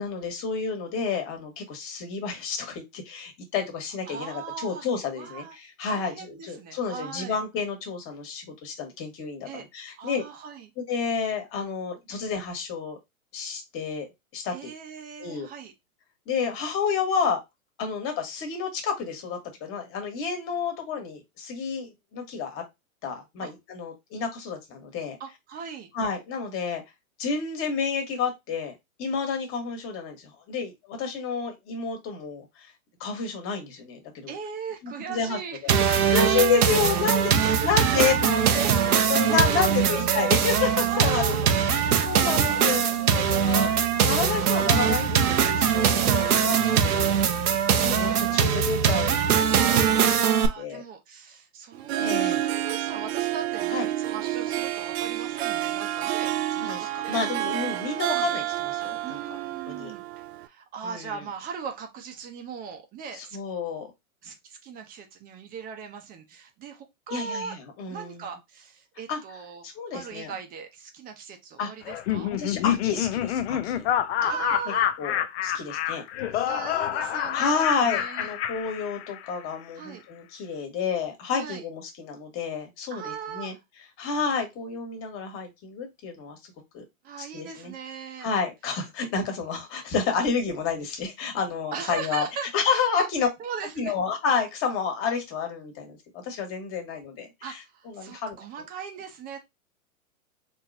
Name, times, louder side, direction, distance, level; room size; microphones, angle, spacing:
voice 1, 0.0-10.2 10.8-13.0 13.3-14.1 14.3-14.7 15.2-15.5 16.3-17.4 17.8-22.6 23.0-25.2 25.9-26.8 27.2-28.7 29.0-32.7 33.0-34.3 34.8-35.7 36.1-43.7 44.0-50.1 50.6-50.8 52.0-52.4 53.7-53.9 56.5-59.4 59.7-59.9 60.8-61.2 63.1-63.9 67.1-68.3 69.1-69.2 69.6-70.3 71.6-71.7 72.4-73.8 75.0-76.0 76.3-76.5 77.3-83.5 84.0-86.4 86.7-86.8 87.2-87.7 88.2-92.3 92.5-93.3 93.7-97.6 97.8-98.4, left 5 dB, 30° left, 1.6 m, -30 dB
voice 2, 4.1-4.9 5.1-5.5 5.8-7.4 9.4-9.6 10.0-10.7 14.5-15.7 23.4-23.5 25.2-25.9 34.3-36.3 37.8-40.5 40.9-41.5 43.4-43.9 44.4-45.1 50.3-56.4 56.8-57.2 58.1-58.3 59.0-63.4 64.2-67.6 67.9-69.7 69.9-72.3 74.2-74.9 76.4-78.3 79.8-80.0 81.3-81.6 82.9-83.6 87.0-88.3 91.7-92.5 93.0-93.1 93.4-93.9 97.4-99.4, right 6 dB, 20° right, 0.8 m, -38 dB
sound 1, 35.7-50.5, right 8 dB, 90° right, 0.9 m, -22 dB
Harp, 51.7-60.5, right 13 dB, 50° right, 0.4 m, -29 dB
Laughter, 71.8-79.3, left 11 dB, 50° left, 0.7 m, -27 dB
4.4 x 3.1 x 2.6 m
hypercardioid pair, 130°, 43 cm